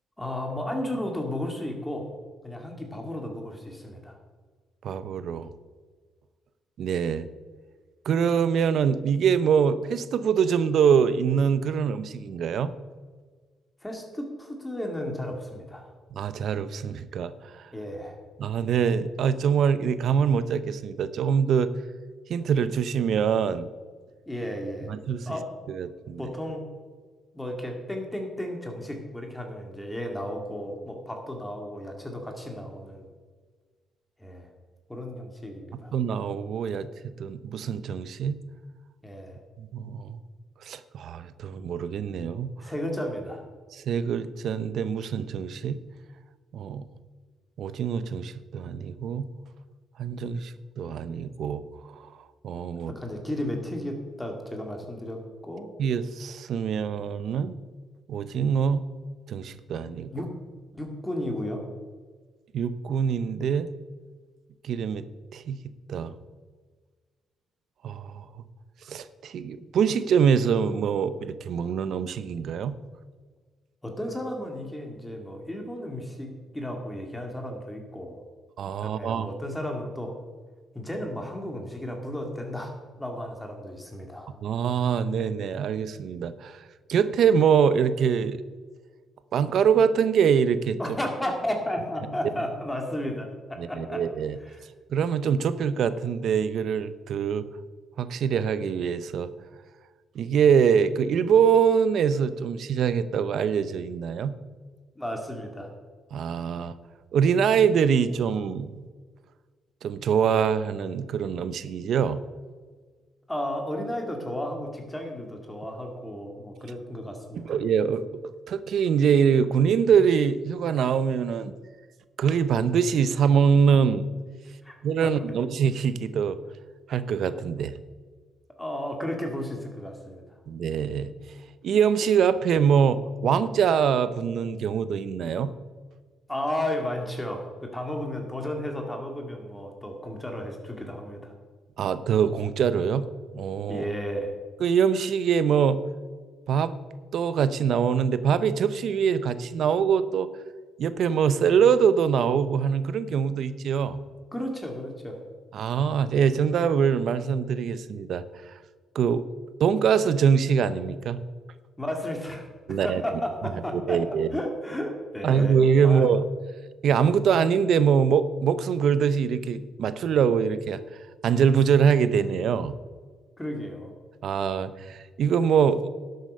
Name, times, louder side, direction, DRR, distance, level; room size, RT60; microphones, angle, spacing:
voice 1, 0.2-2.1 2.4-4.2 13.8-15.9 17.7-18.2 24.3-24.9 25.3-25.5 26.2-26.7 27.3-33.1 34.2-34.5 34.9-35.9 39.0-39.4 42.6-43.4 52.9-55.7 60.1-60.3 60.7-61.6 73.8-78.2 78.8-80.1 80.7-84.3 90.8-94.0 94.5-94.6 105.0-105.7 113.3-117.4 124.6-125.1 128.6-130.2 136.3-141.3 143.7-144.3 154.3-155.2 161.8-162.4 162.7-164.0 164.3-165.6 165.8-166.1 173.4-173.9, left 1 dB, 10° left, 2 dB, 2.3 m, -33 dB
voice 2, 4.8-5.5 6.8-7.3 8.1-12.7 16.1-17.6 18.4-21.7 22.3-23.7 24.9-25.4 25.7-26.3 35.7-38.4 39.6-40.2 40.6-42.5 43.7-45.8 46.5-46.9 47.6-49.3 50.0-51.6 52.4-52.9 55.8-57.5 58.1-58.9 59.3-60.1 62.5-63.7 64.6-65.0 65.3-66.1 67.8-68.3 68.9-72.8 78.6-79.3 84.4-86.6 86.9-88.4 89.3-90.8 93.6-94.4 94.9-97.5 98.0-99.3 100.1-104.3 106.1-106.7 107.1-108.8 109.8-112.2 117.3-118.0 118.5-121.5 122.2-124.1 124.8-126.4 126.9-127.7 130.5-131.1 131.6-135.5 141.8-143.1 143.3-143.9 144.6-145.8 146.5-146.8 147.1-150.3 150.8-154.0 155.5-158.2 158.9-159.3 159.6-161.2 162.7-163.0 163.7-164.3 165.2-166.2 166.8-170.8 171.2-172.7 174.2-175.9, right 7 dB, 65° right, 14 dB, 0.7 m, -24 dB
11.5 x 8.1 x 5.4 m, 1.5 s
cardioid pair, 90°, 0 cm